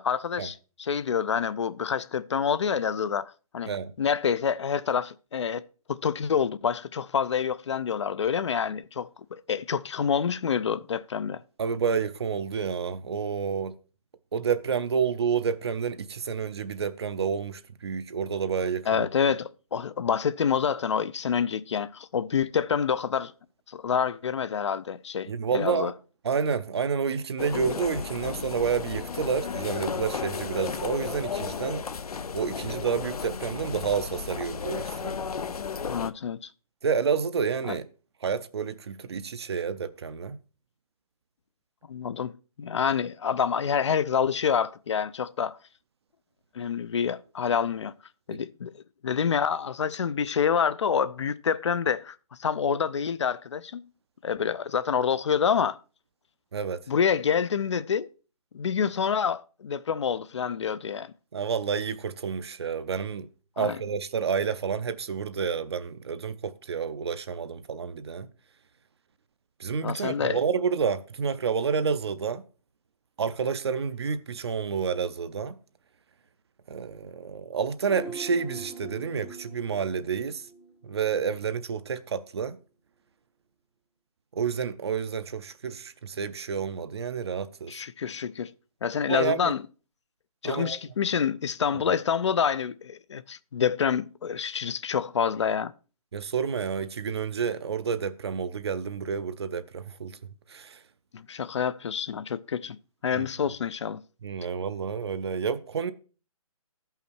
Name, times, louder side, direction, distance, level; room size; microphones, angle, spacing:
voice 1, 0.0-3.7 4.0-11.4 18.9-23.3 23.7-25.9 35.9-36.4 37.7-37.8 41.9-42.3 42.6-45.6 46.6-47.9 48.3-48.7 49.0-53.8 54.2-55.8 56.9-58.1 58.5-61.1 63.6-63.8 69.8-70.4 87.7-88.5 88.8-89.6 90.4-95.7 101.1-102.8 103.0-104.0, left 7 dB, 50° left, 0.5 m, -27 dB
voice 2, 11.6-13.7 14.3-19.1 25.3-25.9 26.2-31.8 32.3-35.1 36.8-37.8 38.2-40.4 48.3-48.4 56.5-56.8 61.3-63.3 63.6-68.3 69.6-72.4 73.2-75.6 76.7-80.4 80.8-82.6 84.3-87.8 89.1-89.5 90.4-90.8 96.1-100.2 100.5-100.8 103.1-103.3 104.2-105.9, right 6 dB, 45° right, 0.5 m, -29 dB
sound 1, 27.4-36.1, left 6 dB, 90° left, 0.6 m, -34 dB
sound 2, 77.9-81.2 81.4-81.5, right 4 dB, 5° left, 0.7 m, -42 dB
12.5 x 5.7 x 4.4 m
hypercardioid pair, 165°, 19 cm